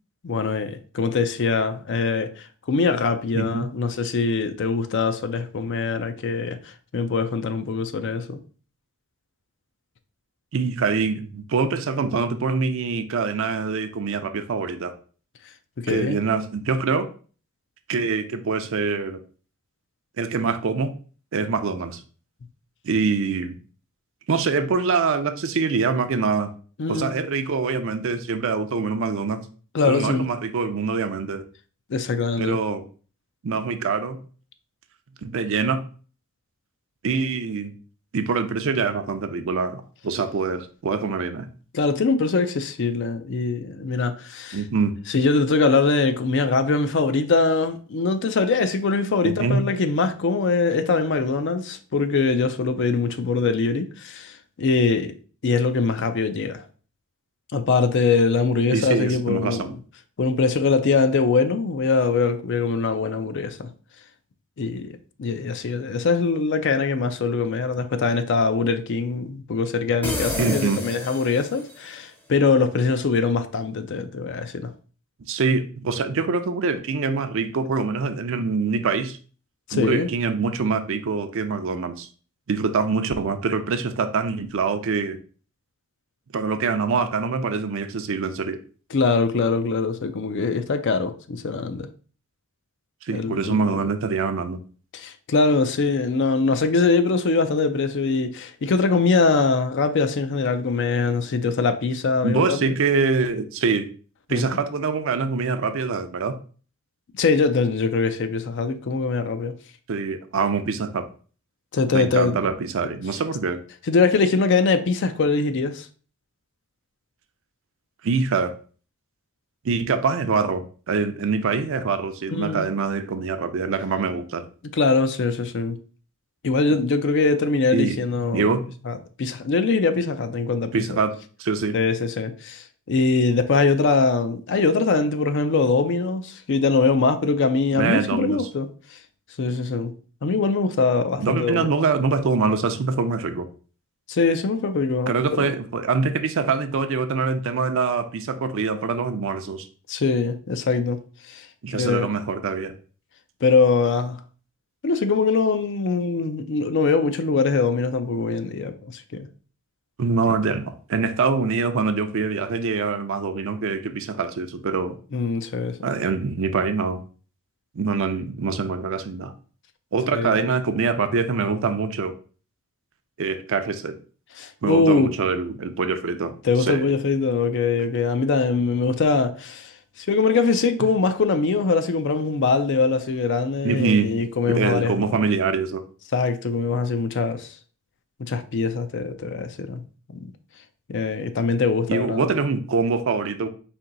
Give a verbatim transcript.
Bueno, eh, como te decía, eh, comida Ujú. rápida, no sé si te gusta, sueles comer, que me puedes contar un poco sobre eso. Y Javi, puedo empezar contándote por mi cadena de comida rápida favorita. Ok, Que viene a- yo creo que, que puede ser el que más como, es McDonald's. Y no sé, por la, la accesibilidad más que nada. O sea, ujú, es rico, obviamente, siempre da gusto comer un McDonald's, pero claro, no es lo sí, más rico del mundo, obviamente. exactamente. Pero no es muy caro, te llena y, y por el precio ya es bastante rico, la verdad. O sea, puedes, puedes comer bien, ¿eh? Claro, tiene un precio accesible. Y mira, Ujú, si yo te tengo que hablar de comida rápida, mi favorita, no te sabría decir cuál es mi favorita, pero la ujú. que más como es esta vez McDonald's, porque yo suelo pedir mucho por delivery y, y es lo que más rápido llega. Aparte, la Y hamburguesa, sí, así que es, por tenés un, razón. por un precio relativamente bueno, voy a, voy a, voy a comer una buena hamburguesa. Y, y, y así, esa es la cadena que más suelo comer. Después también está Burger King, un poco cerca de mi casa, que Ujú. también es hamburguesas, pero los precios subieron bastante, te, te voy a decir, ¿no? Sí, o sea, yo creo que Burger King es más rico, por lo menos en, en mi país. Burger Sí, King es mucho más rico que McDonald's. Disfrutamos mucho más, pero el precio está tan inflado que para lo que ganamos acá no me parece muy accesible, en serio. claro, claro, claro. O sea, como que está caro, sinceramente. Sí, por eso El, McDonald's estaría ganando. claro, sí, no, no sé qué sería, pero subió bastante de precio. ¿Y, y qué otra comida rápida así en general comer? No sé si te gusta la pizza, bien Vos decís rápido. que sí, Pizza Hut cuenta con ganas de comida rápida, ¿verdad? Sí, yo, yo, yo creo que sí, Pizza Hut, ¿cómo comida rápida? Sí, amo Pizza Hut. Te, Me te, encanta te- la pizza ahí. No sé por qué. Si tuvieras que elegir una cadena de pizzas, ¿cuál elegirías? Fija. Y capaz es Barro. En, en mi país es Barro, sí, una Mm, cadena de comida rápida, es la que más me gusta. claro, sí, sí, sí. Igual yo, yo creo que terminé ¿Y, y eligiendo vos? Pizza Hut. Pizza- yo elegiría Pizza Hut en cuanto a Pizza pizza. Hut, sí, sí. Sí, sí, sí. Y después hay otra, hay otra también, por ejemplo, Domino's, que ahorita no veo más, pero que a mí, a mí Eh, siempre me Domino's. gustó. Sí, sí, sí. A mí igual me gusta bastante Domino's Domino's. nunca, nunca estuvo mal, o sea, siempre fue muy rico. Sí, sí me fue rico. Creo que fue, fue- antes que Pizza Hut y todo llegó a tener el tema de la pizza corrida para los almuerzos. Sí, exacto. Y eso era lo Eh, mejor que había. pero, ah, pero sí, como que no, no, no veo muchos lugares de Domino's tampoco hoy en día, así que... No, ya no. En Estados Unidos, cuando yo fui de viaje, llegué a ver más Domino's que, que Pizza Hut, y eso, pero mm, sí, sí. ah, en mi país no, no, no, no se encuentra casi nada. Otra Sí. cadena de comida rápida que me gusta mucho es K F C. Me gusta Uh, mucho el, el pollo frito. ¿te gusta Sí. el pollo frito? Ok, ok. A mí también me me gusta. Si voy a comer café, sí, como más con amigos. Ahora sí compramos un balde o algo así Y, grande y y comemos el varias. combo familiar y eso. Exacto, comemos así muchas, muchas piezas, te, te voy a decir, ¿no? Eh, y también te gusta, Y vos ¿verdad? tenés un combo favorito.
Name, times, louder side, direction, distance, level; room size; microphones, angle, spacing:
voice 1, 0.2-2.3 2.7-6.6 6.9-8.4 15.8-16.2 26.8-27.1 29.7-30.3 31.9-32.6 41.7-44.6 45.1-54.3 54.6-55.1 55.4-56.6 57.5-59.7 60.2-63.7 64.6-64.9 65.2-74.7 79.7-80.1 88.9-91.9 93.1-93.9 94.9-102.7 104.3-104.4 107.2-109.5 111.7-112.4 113.9-115.9 122.3-122.7 124.7-125.8 126.4-128.5 128.9-131.0 131.7-138.7 139.4-139.9 140.2-141.7 144.1-145.5 149.9-151.0 151.3-152.1 153.4-154.2 154.8-159.3 160.3-160.4 165.1-165.9 170.1-170.4 174.4-175.1 176.4-179.7 180.0-185.2 186.1-187.5 188.2-189.8 190.1-190.3 190.9-192.3, left 4 dB, 60° left, 0.4 m, -22 dB
voice 2, 3.3-3.7 10.5-15.0 15.9-17.1 17.9-19.2 20.2-20.9 21.3-22.0 22.8-23.6 24.3-26.5 26.9-29.4 29.8-31.4 32.4-32.8 33.4-34.2 35.2-35.8 37.0-37.7 38.1-41.5 44.5-44.9 49.2-49.6 58.7-59.7 70.4-70.8 75.3-79.2 79.7-82.1 82.5-85.2 86.3-88.6 93.0-94.6 102.2-103.9 104.3-106.4 109.9-111.0 111.9-113.6 118.0-118.5 119.6-124.4 127.7-128.6 130.7-131.1 131.4-131.8 137.7-138.5 141.2-143.5 145.1-149.7 151.6-152.7 160.0-165.0 165.8-167.0 167.7-169.3 169.9-172.1 173.2-174.0 174.6-176.3 176.6-176.8 183.6-184.1 184.5-185.8 191.9-193.5, right 4 dB, 65° right, 0.5 m, -24 dB
sound 1, 70.0-71.8, left 1 dB, 10° left, 0.6 m, -30 dB
4.3 x 2.7 x 3.8 m
head